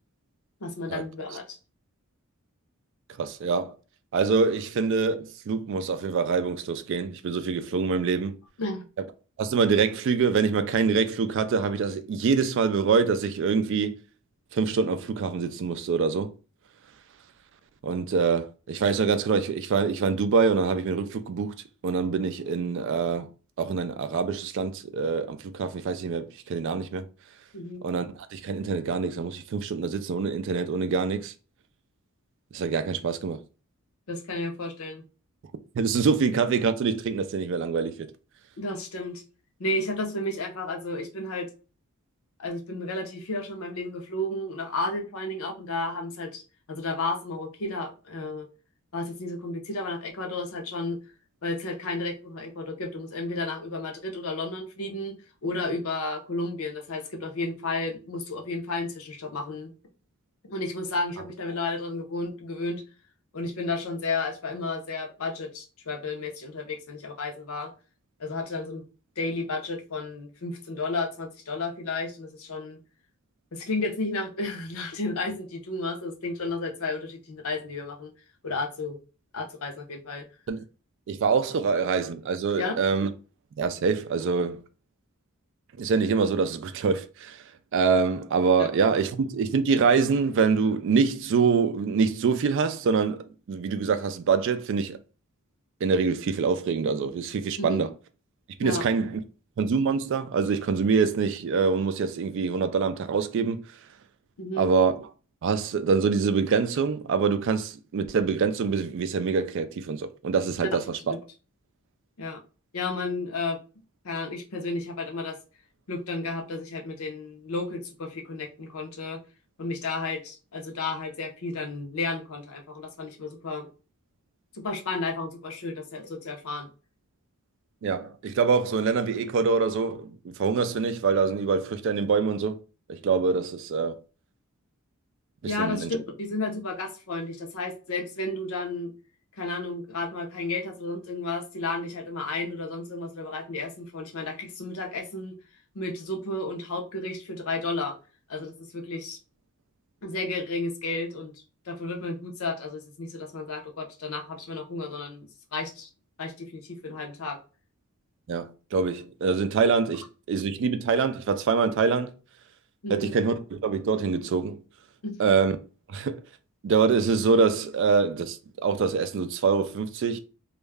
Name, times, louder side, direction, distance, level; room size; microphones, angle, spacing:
voice 1, 0.6-1.6 8.6-8.8 27.5-27.8 34.1-35.0 38.6-39.2 39.6-41.5 42.4-46.4 46.7-48.5 48.9-51.0 51.4-59.7 60.4-62.8 63.3-67.7 68.2-68.8 69.2-72.8 73.5-78.1 78.4-79.0 79.3-80.2 82.5-82.8 88.6-88.7 97.6-97.8 98.6-98.8 104.4-104.7 111.1-111.2 112.2-112.4 112.7-113.6 114.0-115.4 115.9-119.2 119.6-123.7 124.5-126.7 135.5-138.9 139.4-145.4 145.7-148.0 148.3-149.2 150.0-151.3 151.7-155.9 156.2-157.4 162.8-163.1 165.0-165.2, left 2 dB, 70° left, 0.6 m, -32 dB
voice 2, 3.2-3.7 4.1-8.4 9.4-14.0 14.5-16.3 17.8-21.5 21.8-23.3 23.6-27.1 27.8-28.1 28.3-31.3 32.5-33.4 35.8-38.1 80.5-80.6 81.1-83.1 83.6-84.6 85.8-87.4 87.7-95.0 95.8-97.9 98.6-99.2 99.6-103.6 104.6-105.1 105.4-111.1 127.8-132.6 132.9-134.0 135.6-135.9 158.3-162.1 162.9-164.6 165.2-165.6 165.9-166.2 166.6-170.2, right 5 dB, 55° right, 0.3 m, -25 dB
2.3 x 2.0 x 3.3 m
head